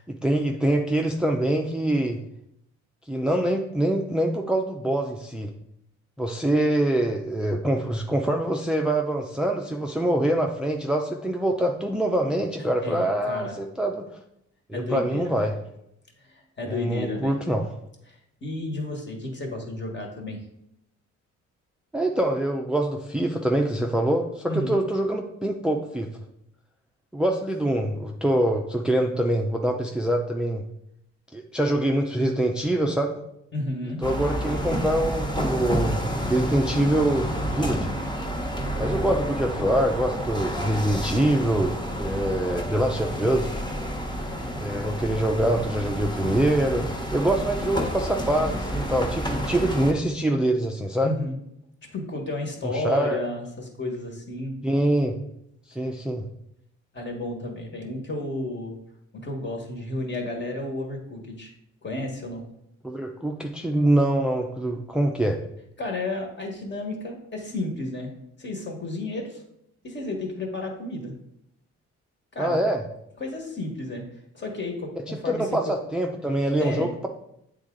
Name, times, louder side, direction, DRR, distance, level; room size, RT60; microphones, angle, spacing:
voice 1, 0.1-2.2 3.1-5.5 6.2-14.1 14.7-15.6 16.7-17.7 21.9-26.1 27.1-30.6 31.3-33.2 34.0-37.9 38.8-43.5 44.6-46.9 47.1-51.1 52.6-53.2 54.6-55.1 55.7-56.2 62.8-65.4 72.4-72.8 75.1-77.1, right 1 dB, 5° right, 2 dB, 0.5 m, -24 dB
voice 2, 12.8-13.5 14.7-15.5 16.2-17.3 18.1-20.4 24.5-24.8 33.5-34.0 51.0-51.3 51.9-54.5 55.7-55.9 56.9-58.7 59.1-61.5 61.8-62.5 65.8-68.1 68.4-69.4 69.8-71.2 72.3-72.6 73.2-74.0 74.3-75.6 76.6-76.9, left 2 dB, 40° left, 2 dB, 1.6 m, -32 dB
sound 1, 34.0-49.9, equal, 15° left, 1.2 m, -30 dB
7.8 x 3.7 x 3.8 m, 0.79 s
cardioid pair, 90°, 30 cm